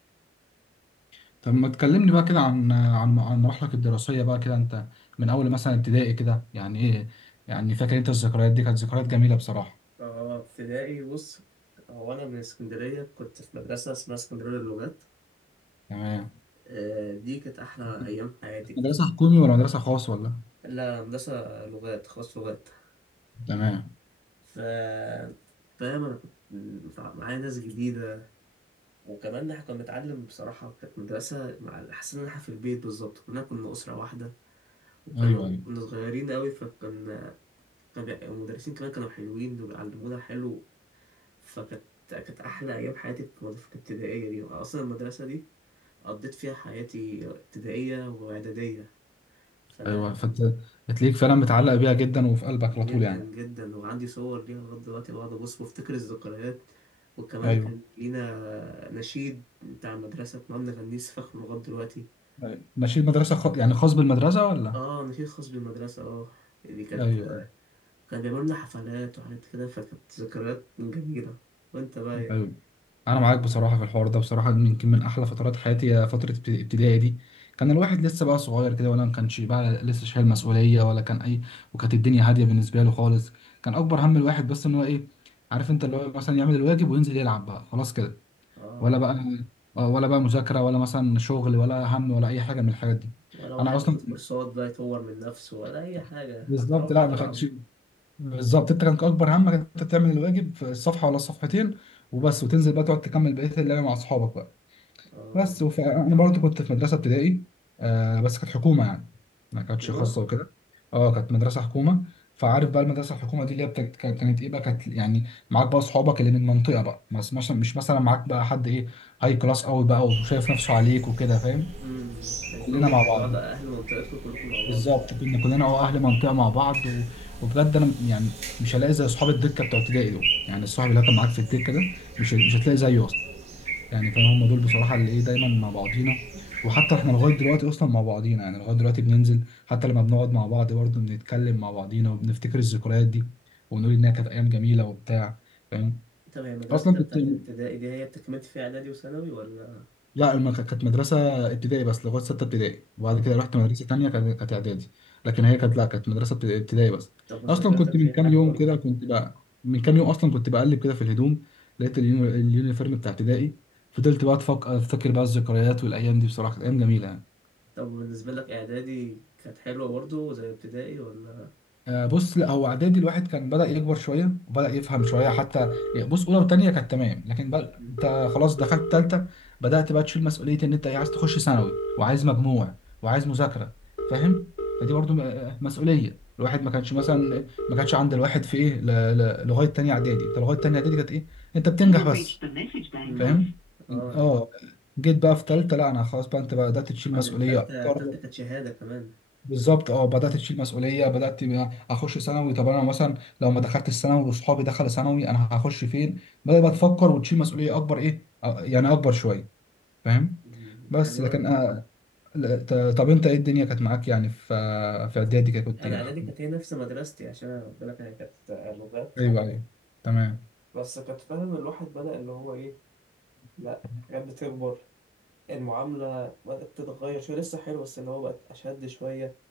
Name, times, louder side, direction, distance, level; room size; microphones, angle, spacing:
voice 1, 1.4-4.9 5.2-7.1 7.5-9.7 15.9-16.3 18.0-18.1 18.8-20.4 23.4-23.9 35.1-35.6 49.9-50.6 50.9-53.2 57.4-57.7 62.4-64.8 66.9-67.4 72.1-72.5 73.1-83.3 83.6-85.1 85.5-88.2 88.8-89.4 89.8-93.1 93.6-94.2 96.5-97.5 98.2-101.8 102.1-104.5 105.3-107.4 107.8-109.1 109.5-110.4 110.9-112.1 112.4-121.7 122.6-123.4 124.7-133.1 133.9-143.3 143.7-145.3 145.7-146.0 146.7-147.4 150.2-154.9 155.2-157.1 157.5-159.3 159.6-161.4 161.8-163.6 163.9-167.2 171.9-182.7 183.0-183.7 184.1-184.5 184.8-191.3 191.5-192.4 193.2-193.5 193.9-198.2 199.4-209.4 210.0-210.4 210.9-211.8 212.3-216.1 219.2-219.6 220.0-220.4, left 3 dB, 35° left, 0.4 m, -22 dB
voice 2, 10.0-11.4 11.9-14.9 16.6-18.8 20.6-22.9 24.5-25.4 25.8-28.3 29.0-34.3 34.8-34.9 35.2-37.4 37.9-40.6 41.4-41.8 42.1-45.4 46.0-48.9 49.8-50.4 52.8-56.9 57.2-62.1 64.7-67.4 68.1-71.4 71.7-72.4 73.3-73.5 88.6-89.2 93.3-97.5 105.1-105.6 109.8-110.2 121.8-124.9 146.3-146.8 147.5-149.8 153.0-153.3 157.3-158.7 167.8-171.5 177.8-177.9 193.0-193.4 193.9-194.3 197.1-199.1 210.4-211.5 215.8-219.2 220.7-222.8 223.6-223.8 224.1-224.8 225.5-229.3, right 2 dB, 55° right, 1.3 m, -35 dB
sound 1, 120.1-137.6, right 4 dB, 40° right, 0.7 m, -31 dB
sound 2, 175.0-176.0 177.2-177.3 177.5-177.6 177.8-179.3 179.8-180.0 180.8-182.0 182.7-182.9 183.8-185.0 186.2-186.3 186.8-188.0 188.7-188.8 189.1-189.2 189.4-189.5 189.7-191.0 191.3-193.5, right 1 dB, 75° left, 1.0 m, -30 dB
4.3 x 3.8 x 2.2 m
head